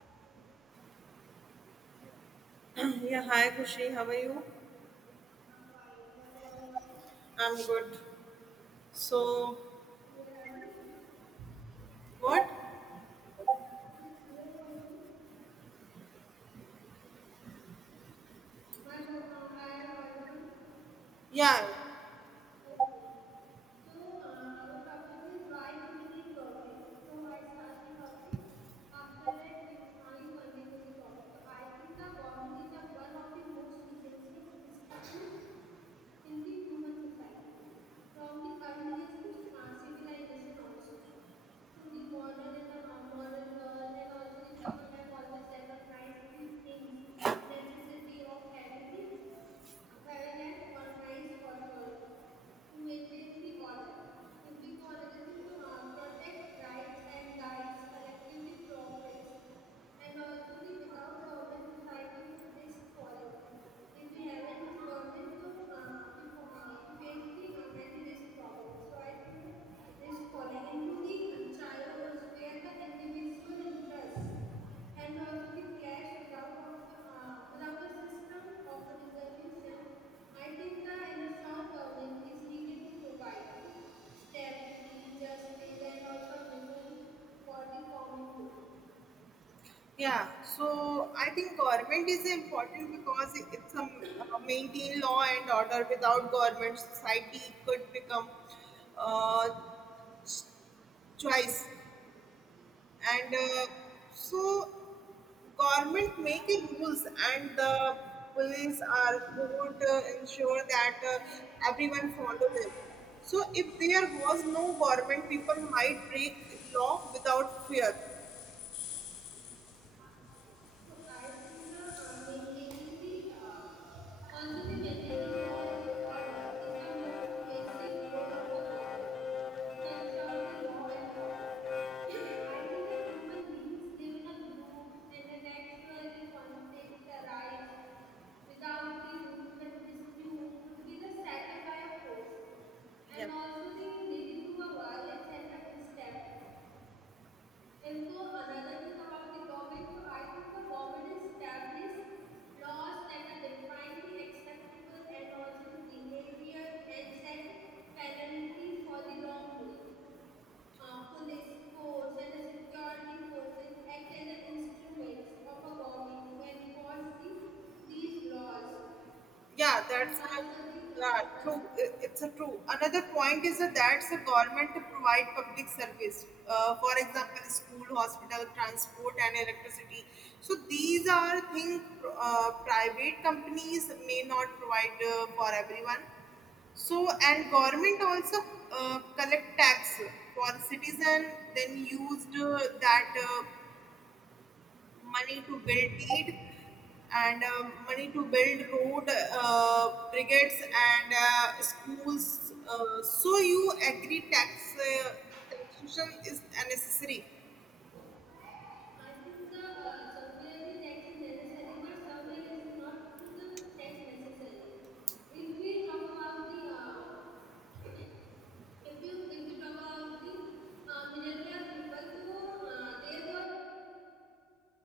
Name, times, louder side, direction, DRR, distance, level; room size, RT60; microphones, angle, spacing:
voice 1, 2.8-4.4 7.4-7.9 9.0-9.5 12.2-12.5 13.5-13.7 21.3-21.7 44.6-44.7 47.2-47.4 90.0-93.4 93.7-93.9 94.5-97.8 98.1-98.3 99.0-99.5 100.3-100.4 101.2-101.6 103.0-103.7 104.3-104.7 105.6-108.0 108.4-111.2 111.6-112.7 113.3-116.3 116.7-118.0 143.2-143.3 169.6-170.4 171.0-176.1 176.5-177.5 177.7-179.6 179.9-180.0 180.5-186.0 186.8-188.4 188.7-190.1 190.4-193.4 195.0-196.3 197.1-202.3 202.7-204.5 204.8-205.2 205.8-207.2, right 6 dB, 30° right, 15 dB, 0.7 m, -31 dB
voice 2, 5.7-6.6 10.1-10.9 14.3-15.0 18.8-20.4 22.6-23.0 23.9-26.8 27.1-28.3 28.9-31.1 31.4-33.7 34.0-35.3 36.2-37.6 38.1-40.8 41.8-46.9 47.5-49.5 50.0-51.9 52.7-53.9 54.4-59.2 60.0-62.7 63.0-63.3 63.9-69.5 70.0-74.3 75.0-79.8 80.3-83.7 84.1-87.0 87.5-88.5 92.8-94.1 103.2-103.7 106.3-106.6 109.3-109.4 111.2-111.4 112.0-112.9 115.8-115.9 120.0-120.1 120.9-129.2 129.8-131.3 132.1-134.9 135.1-137.7 138.5-142.2 143.1-146.4 147.8-151.9 152.5-157.4 158.0-159.8 160.8-161.4 161.7-162.4 162.7-167.3 167.8-168.8 169.9-171.5 174.7-174.8 178.4-178.5 195.6-195.8 198.2-198.3 202.4-202.7 205.3-205.7 207.9-214.7 215.3-217.1 217.8-218.0 218.8-220.4 220.9-223.5, right 2 dB, 70° right, 0 dB, 7.8 m, -45 dB
Digging a clay pot out of sand, 112.5-122.4, left 10 dB, 75° left, 6.0 m, -51 dB
sound 1, 124.6-133.4, left 6 dB, 35° left, 0.9 m, -40 dB
25.5 x 20.0 x 7.3 m, 2.4 s
cardioid pair, 135°, 0 cm